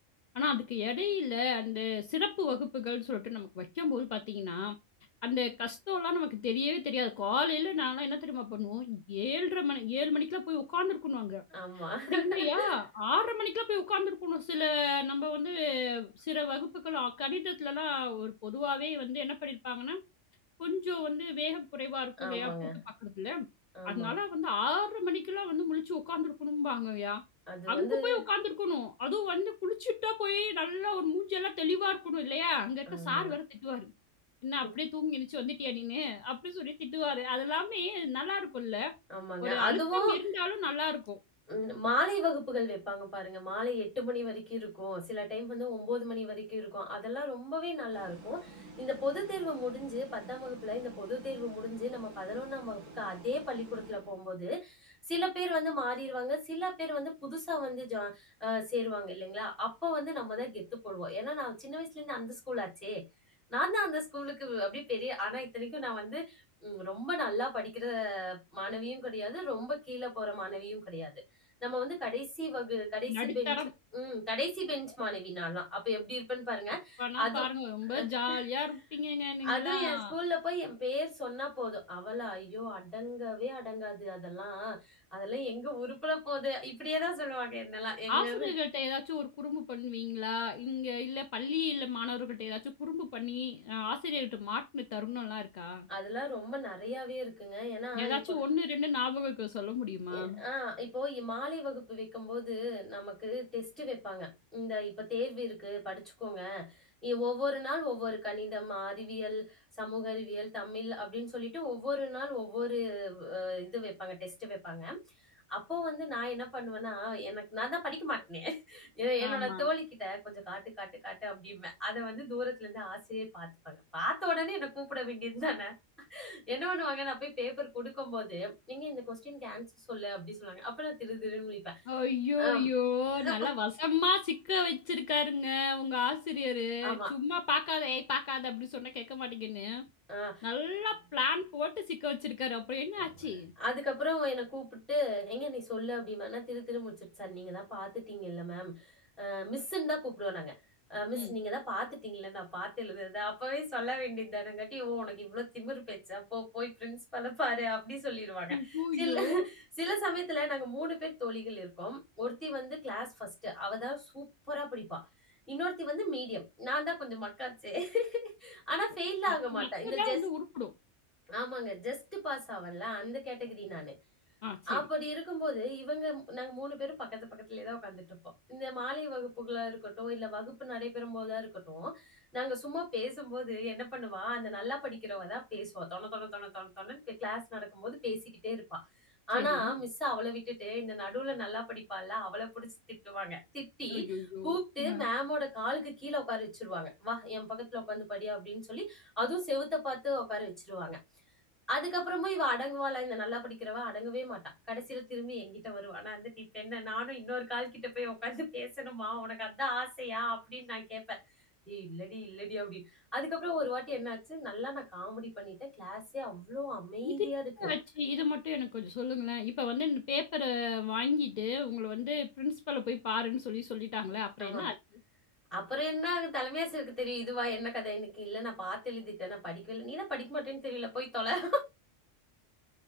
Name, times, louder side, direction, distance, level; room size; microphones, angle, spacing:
voice 1, 0.3-4.8 5.2-11.4 11.7-20.0 20.6-22.6 23.0-23.5 23.8-27.2 27.7-33.9 34.4-39.0 39.4-41.2 73.1-73.7 77.0-80.1 88.1-95.9 97.9-100.4 119.2-119.7 131.9-139.9 140.4-143.5 151.1-151.3 158.5-159.4 169.3-170.7 174.4-174.8 189.3-189.7 193.9-195.0 217.0-217.3 217.6-224.7, left 6 dB, 65° left, 0.4 m, -33 dB
voice 2, 11.5-12.8 22.2-22.8 23.7-24.1 27.5-28.2 32.9-33.3 34.6-34.7 39.1-40.3 41.5-63.0 63.5-71.1 71.6-73.5 73.9-77.5 77.9-78.4 79.4-88.5 95.9-98.4 100.1-115.0 115.5-125.7 126.1-131.8 132.4-132.7 133.2-133.5 136.8-137.2 140.1-140.5 143.6-150.6 150.9-165.1 165.5-170.2 171.3-174.0 174.7-178.2 178.5-188.8 189.3-192.7 193.0-201.0 201.7-211.2 211.7-217.7 224.4-224.7 225.5-231.6, left 2 dB, ahead, 3.3 m, -36 dB
sound 1, 47.9-54.5, right 3 dB, 90° right, 1.6 m, -50 dB
5.4 x 3.8 x 2.3 m
omnidirectional pair, 1.3 m